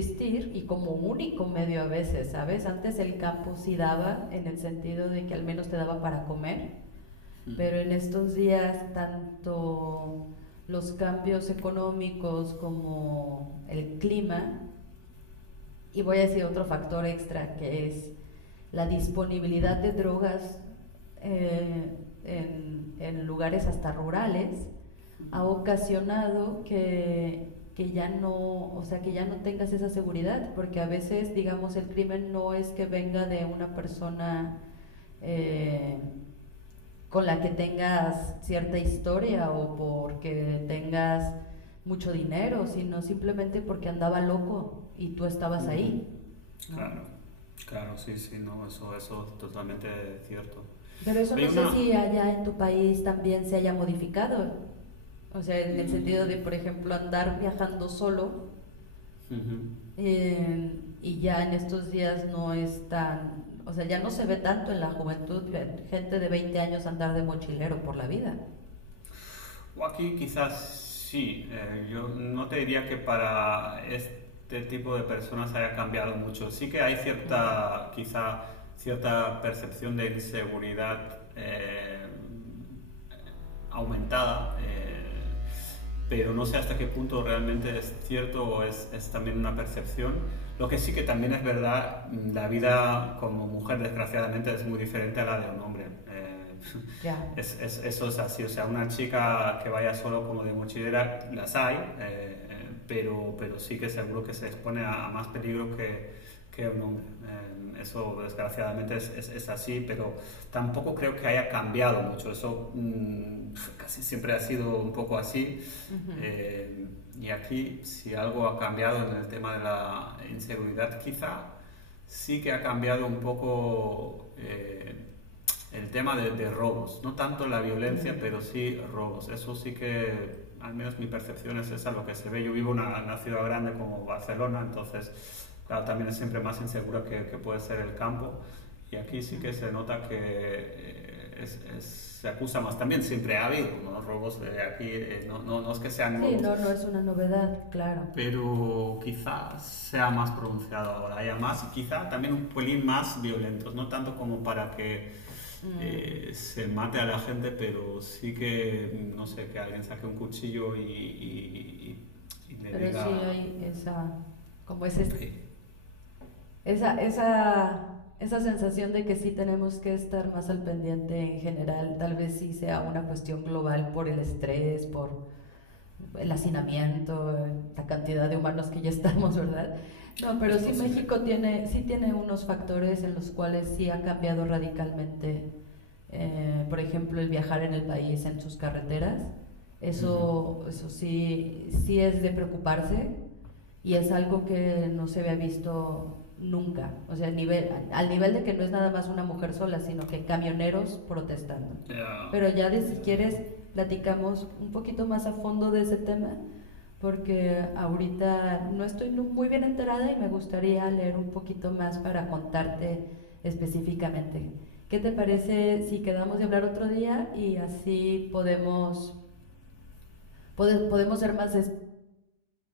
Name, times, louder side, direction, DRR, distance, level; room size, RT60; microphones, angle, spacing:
voice 1, 0.0-6.6 7.6-10.2 10.7-14.6 15.9-17.9 18.7-20.8 21.2-21.9 22.2-24.5 25.3-27.4 27.8-34.5 35.2-36.2 37.1-41.3 41.9-44.6 45.0-45.9 46.7-46.9 51.0-54.6 55.3-58.4 60.0-68.4 77.2-77.5 96.9-97.3 115.9-116.3 127.9-128.3 139.1-139.5 146.2-148.1 155.6-156.2 159.2-159.4 159.8-159.9 162.7-164.2 164.7-165.1 166.7-167.8 168.2-175.1 176.0-177.6 177.9-185.4 186.1-189.2 189.8-193.2 193.8-196.0 196.4-201.8 202.3-203.3 203.7-206.4 207.0-213.0 213.4-214.5 214.9-219.1 220.6-221.7, left 3 dB, 25° left, 1 dB, 2.0 m, -29 dB
voice 2, 45.6-45.9 46.8-47.0 47.7-50.4 51.0-51.7 55.7-56.4 59.3-59.7 69.1-74.0 74.5-78.4 78.9-81.0 81.4-82.5 83.7-85.8 86.1-90.2 90.6-106.0 106.6-110.1 110.5-115.9 116.2-116.9 117.1-121.4 122.1-125.0 125.7-130.3 130.6-135.4 135.7-138.3 138.9-146.5 148.2-155.0 155.3-161.9 162.5-163.3 165.2-165.3 180.7-181.0 189.9-190.3 201.9-202.4 202.8-203.3, left 2 dB, 70° left, 3 dB, 2.2 m, -32 dB
sound 1, 83.2-91.3, right 1 dB, 40° right, 2.0 m, -35 dB
20.5 x 7.0 x 7.9 m, 0.94 s
omnidirectional pair, 1.7 m